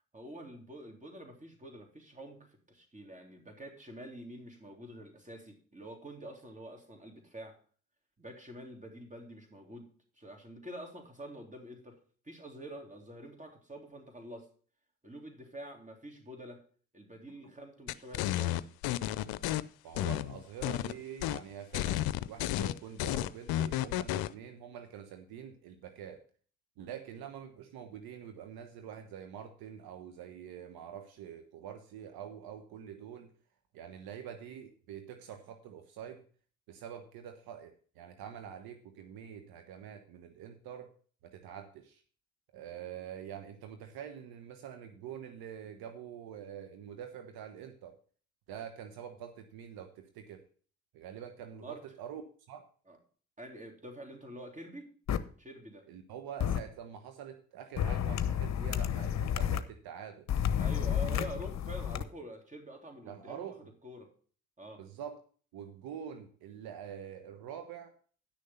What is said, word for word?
هو الب- البودلة مفيش بودلة، مفيش عمق في التشكيلة. يعني الباكات شمال يمين مش موجود غير الأساسي اللي هو كوندي أصلا، اللي هو أصلا قلب دفاع. باك شمال البديل بلدي مش موجود، عشان كده أصلا خسرنا قدام إنتر. مفيش أظهرة، الظاهرين بتوعك اتصابوا فأنت خلصت. قلوب الدفاع مفيش بودلة، البديل خامته مش تمام. فعمر الأظهرة دي يعني هي فعلا الواحد يكون بيدري، هما الاثنين هما اللي كانوا ساندين الباكات. لكن لما ما بيبقوش موجودين ويبقى منزل واحد زي مارتن او زي معرفش كوبارسي او او كل دول، يعني اللعيبه دي بتكسر خط الاوفسايد. بسبب كده اتح- يعني اتعمل عليك وكميه هجمات من الانتر ما تتعدش. آه، يعني انت متخيل ان مثلا الجون اللي جابه آه، المدافع بتاع الانتر ده كان سبب غلطة مين لو تفتكر؟ غالبا كان مارتن. غلطة اروخو، صح؟ آه. يعني مدافع الإنتر اللي هو كيربي، تشيربي ده. اللي هو ساعة لما حصلت آخر هجمة في آخر دقيقة لما خدت التعادل. ايوه اه، هي اروخو فعلا، اروخو تشيربي قطع من كان قدام واخد اروخو الكوره. اه بالظبط. والجون اللي آه، الرابع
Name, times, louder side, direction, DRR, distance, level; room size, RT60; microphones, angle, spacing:
voice 1, 0.1-7.6 8.2-9.9 10.2-12.0 12.2-14.5 15.0-16.6 16.9-18.7 51.6-51.8 52.9-53.0 53.4-54.9 55.4-55.9 60.6-63.5 63.8-64.1 64.6-64.8, right 1 dB, 20° right, 3 dB, 3.5 m, -47 dB
sound 1, 17.9-19.6 20.0-20.9 21.2-21.4 21.7-24.3, left 14 dB, 65° left, 0.6 m, -32 dB
voice 2, 19.8-26.2 26.8-33.3 33.7-36.2 36.7-40.9 41.2-42.0 42.5-48.0 48.5-50.4 50.9-52.2 52.5-52.6 55.9-60.3 63.0-63.6 64.8-65.2 65.5-67.9, right 9 dB, 70° right, 6 dB, 1.3 m, -46 dB
sound 2, 55.1-55.2 56.4-56.6 57.8-59.6 60.3-62.0, left 9 dB, 45° left, 0.9 m, -31 dB
10.5 x 6.5 x 5.6 m, 0.43 s
hypercardioid pair, 60°, 39 cm